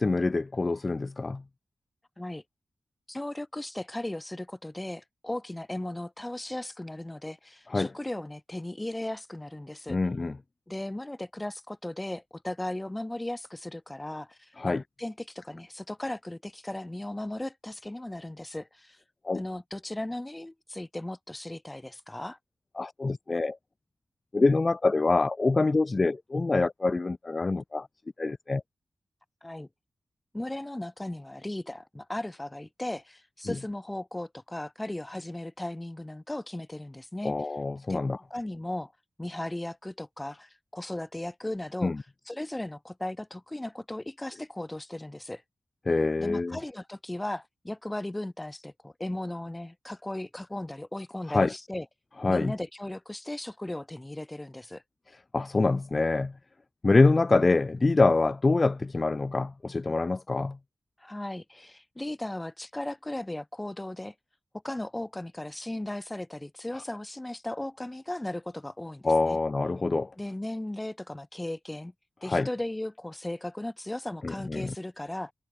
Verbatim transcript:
して群れで行動するんですか？はい。協力して狩りをすることで大きな獲物を倒しやすくなるので、はい。食料をね、手に入れやすくなるんでうす。んうん。で、群れで暮らすことでお互いを守りやすくするから、まあ、はい。天敵とかね、外から来る敵から身を守る助けにもなるんです。はい。あの、どちらの理由についてもっと知りたいですか？あ、そうですね。群れの中では、狼同士でどんな役割分担があるのか知りたいですね。はい。群れの中にはリーダー、まあ、アルファがいて、うん。進む方向とか狩りを始めるタイミングなんかを決めてるんですあね。あ、そうなで、んだ。他にも見張り役とか子育て役など、うん。それぞれの個体が得意なことを活かして行動してるんです。へで、まあ、え。狩りの時は役割分担して、こう獲物をね、囲い囲んだり追い込んだはい。りして、はい。みんなで協力して食料を手に入れてるんです。あ、そうなんですね。群れの中でリーダーはどうやって決まるのか教えてもらえますか？はい。リーダーは力比べや行動で、他の狼から信頼されたり、強さを示した狼がなることが多いんですね。ああ、なるほど。で、年齢とかまあ経験、で、はい。人でいうこう性格の強さもうん関係うん。するから、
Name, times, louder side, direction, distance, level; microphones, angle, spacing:
voice 1, 0.0-1.4 7.7-7.9 9.9-10.4 14.6-14.8 19.2-19.4 22.8-23.6 24.3-27.9 28.2-28.6 33.5-33.6 37.2-38.2 41.8-42.0 45.9-46.6 51.3-51.5 52.2-52.5 55.1-56.3 56.8-60.6 66.7-66.8 69.0-70.1 72.2-72.5 74.2-74.7, left 3 dB, 35° left, 0.6 m, -25 dB
voice 2, 3.1-10.0 10.7-19.0 19.4-22.4 29.4-29.7 30.3-37.4 37.9-38.0 38.3-38.9 39.2-41.9 42.3-45.4 46.2-51.9 52.3-54.8 61.0-64.1 64.6-69.4 70.2-71.9 72.2-75.3, left 1 dB, 15° left, 5.2 m, -36 dB
wide cardioid pair, 100°, 0 cm